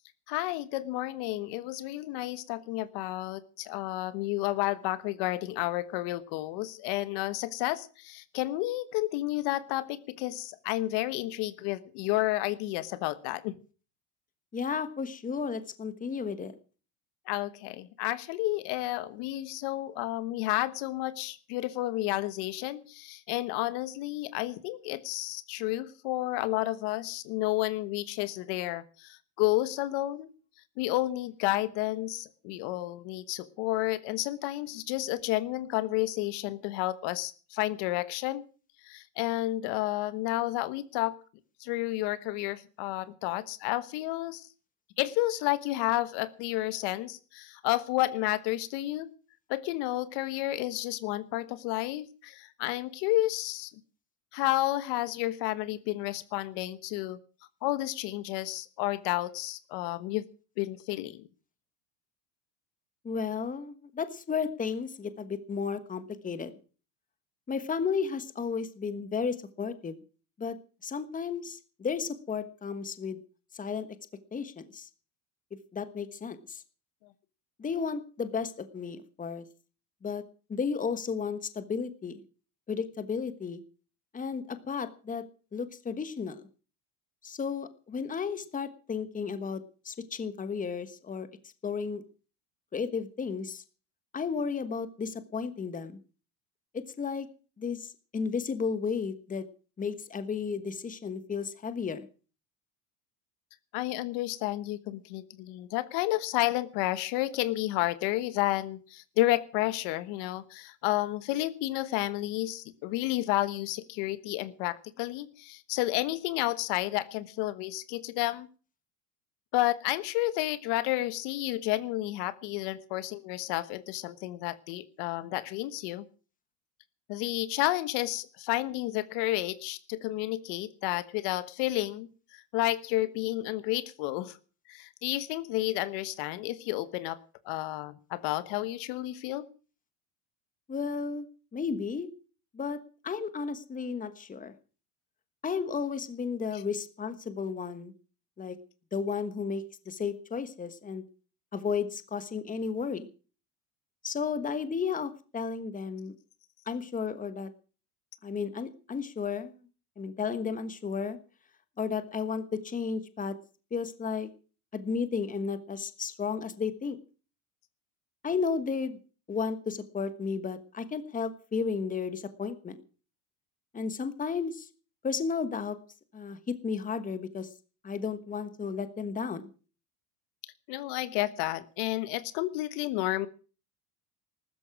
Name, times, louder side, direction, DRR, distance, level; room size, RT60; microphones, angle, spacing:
voice 1, 0.3-13.5 17.3-30.3 30.8-38.4 38.8-41.1 41.6-44.5 45.0-49.1 49.5-53.7 54.3-57.2 57.6-60.2 60.6-61.2 103.7-118.5 119.5-126.0 127.1-134.4 134.7-137.2 137.4-139.5 146.5-146.6 180.7-183.3, left 17 dB, 60° left, 14 dB, 1.3 m, -31 dB
voice 2, 14.5-16.5 63.0-66.6 67.5-70.0 70.4-70.6 70.8-73.2 73.5-73.9 74.3-74.9 75.7-76.6 77.6-79.4 80.0-80.2 80.5-82.2 82.7-83.6 84.1-85.2 85.5-86.4 87.2-91.3 91.6-92.0 92.7-93.6 94.1-96.0 96.7-97.3 97.6-99.5 99.8-102.1 140.7-141.2 141.5-142.1 142.5-144.5 145.4-147.9 148.4-148.6 148.9-151.0 151.5-153.1 154.0-156.1 156.7-157.5 158.2-159.6 160.0-161.2 161.8-163.4 163.7-164.3 164.7-167.0 168.2-169.0 169.3-172.8 173.7-174.7 175.0-175.8 176.1-177.5 177.8-179.5, left 5 dB, 20° left, 11 dB, 1.4 m, -33 dB
14.5 x 13.0 x 6.1 m, 0.38 s
supercardioid pair, 125°, 45 cm